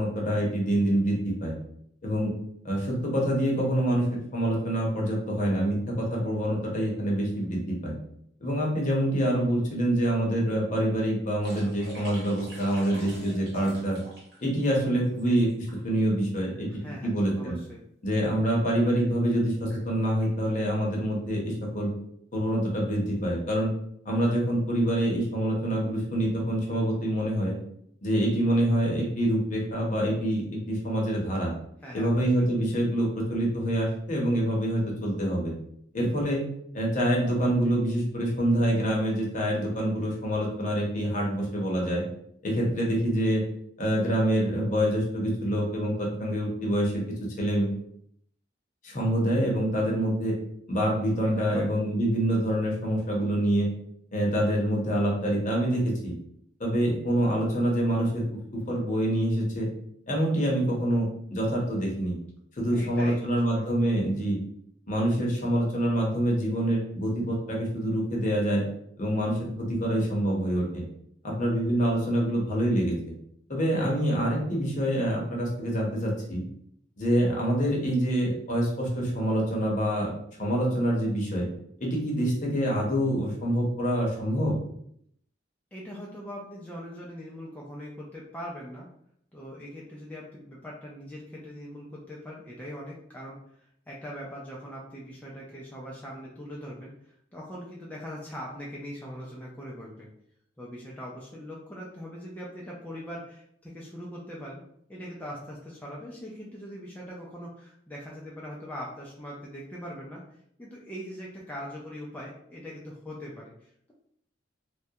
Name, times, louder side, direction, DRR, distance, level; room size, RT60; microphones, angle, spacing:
voice 1, 0.0-1.5 2.0-2.3 2.6-4.0 4.3-7.9 8.4-14.0 14.4-16.7 17.0-17.5 18.0-21.9 22.3-23.7 24.0-27.5 28.0-31.5 31.9-35.5 35.9-36.4 36.7-42.0 42.4-43.4 43.8-47.0 47.4-47.7 48.8-50.3 50.7-53.7 54.1-56.1 56.6-58.2 58.5-59.7 60.1-62.1 62.6-64.4 64.9-68.6 69.0-70.8 71.2-72.9 73.5-76.4 77.0-80.1 80.4-81.5 81.8-84.6, right 1 dB, 45° left, -2 dB, 0.7 m, -26 dB
sound 1, 11.4-14.5 14.8-16.0 16.5-16.6 16.9-17.2 17.4-17.5 18.2-18.5 18.8-19.0 19.7-19.8 20.2-20.3, equal, 65° right, 1.1 m, -45 dB
voice 2, 16.7-17.8 31.8-32.5 50.8-51.7 62.7-63.7 85.7-88.9 89.3-100.1 100.6-104.6 104.9-110.2 110.6-113.9, equal, 10° left, -5 dB, 0.3 m, -41 dB
2.2 x 2.1 x 2.7 m, 0.69 s
head